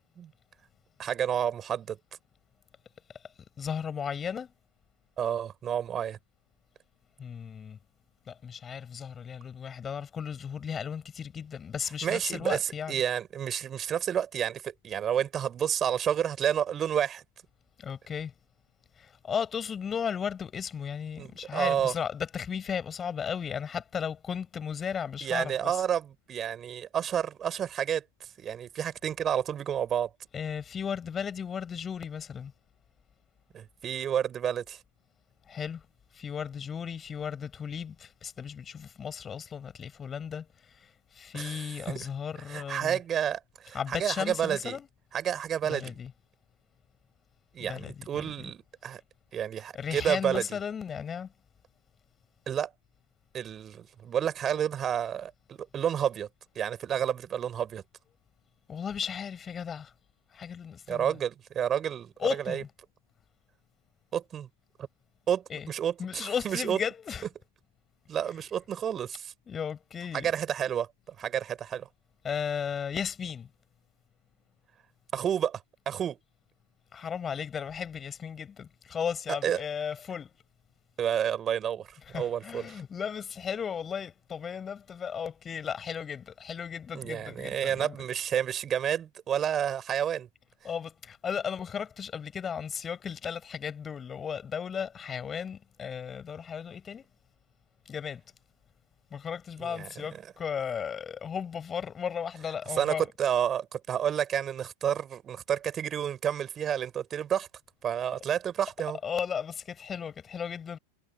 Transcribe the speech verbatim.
حاجة نوع محدد. زهرة معينة. اه نوع معين. مم. لا مش عارف زهرة ليها لون واحد، انا اعرف كل الزهور ليها الوان كتير جدا بس مش في نفس ماشي الوقت بس يعني. يعني مش مش في نفس الوقت يعني في يعني لو انت هتبص على شجرة هتلاقي نوع- لون واحد. اوكي. اه تقصد نوع الورد واسمه يعني، مش عارف اه بصراحة، ده التخمين فيها هيبقى صعب قوي، انا حتى لو كنت مزارع مش يعني هعرف بس. اقرب يعني اشهر اشهر حاجات، يعني في حاجتين كده على طول بيجوا مع بعض. آه في ورد بلدي وورد جوري مثلا. في ورد بلدي. حلو. في ورد جوري، في ورد توليب بس ده مش بنشوفه في مصر اصلا، هتلاقيه في هولندا. في ازهار آم، حاجة عباد حاجة حاجة شمس مثلا. بلدي، حاجة حاجة بلدي. بلدي. يعني بلدي تقول بلدي. يعني ح- كده ريحان بلدي. مثلا، نعناع. لا ال... بقول لك حاجة لونها لونها ابيض، يعني في الاغلب بتبقى لونها ابيض. والله مش عارف يا جدع. حاجة لون، يا استنى. راجل يا راجل يا راجل قطن. عيب. قطن. قطن ايه مش قطن. مش قطن مش قطن. بجد؟ لا مش قطن خالص. يا حاجة اوكي. ريحتها حلوة، طب حاجة ريحتها حلوة. آه ياسمين. اخوه بقى اخوه. حرام عليك، ده انا بحب الياسمين جدا. خلاص يا عم، آه فل. الله ينور، هو الفل. لا بس حلوة والله، طبيعية نبتة بقى، اوكي، لا حلو جدا، حلو جدا جدا يعني جدا هي نب جدا. مش هي مش جماد ولا حيوان. اه بس انا انا ما خرجتش قبل كده عن سياق الثلاث حاجات دول، اللي هو دولة، حيوان، آه دولة، حيوان، وايه تاني؟ جماد. ما خرجتش بقى عن سياق يعني آه، هوب فر مرة واحدة، لا اصل هو انا فعلا. كنت آه، كنت هقول لك يعني نختار نختار كاتيجوري ونكمل فيها اللي انت قلت لي براحتك، فطلعت براحتي اهو. اه لا بس كانت حلوة، كانت حلوة جدا.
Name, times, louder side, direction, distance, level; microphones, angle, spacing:
voice 1, 1.0-2.0 5.2-6.2 12.0-17.2 21.2-21.9 25.2-30.1 33.5-34.8 41.3-41.7 42.5-44.8 45.1-46.0 47.5-49.0 49.3-50.5 52.5-52.7 53.3-56.3 56.5-57.8 60.9-62.6 64.1-64.5 65.3-66.8 68.1-69.3 70.1-71.9 75.1-76.2 79.3-79.6 81.0-82.8 86.9-90.3 99.6-100.2 102.8-107.5 107.8-109.0, right 9 dB, 25° right, 6.6 m, -30 dB
voice 2, 3.6-4.5 7.2-7.8 8.3-12.9 17.8-18.3 19.0-25.8 30.3-32.5 35.5-35.8 36.1-40.5 40.7-43.0 43.7-44.9 45.6-46.1 47.6-48.5 49.7-51.3 58.7-59.9 60.3-61.1 62.2-62.7 65.5-65.7 66.0-67.2 69.5-70.3 72.2-73.5 76.9-80.3 82.1-88.0 90.6-97.0 97.9-98.2 99.1-103.1 109.0-110.8, left 7 dB, 20° left, 7.4 m, -35 dB
figure-of-eight pair, 90°, 0 cm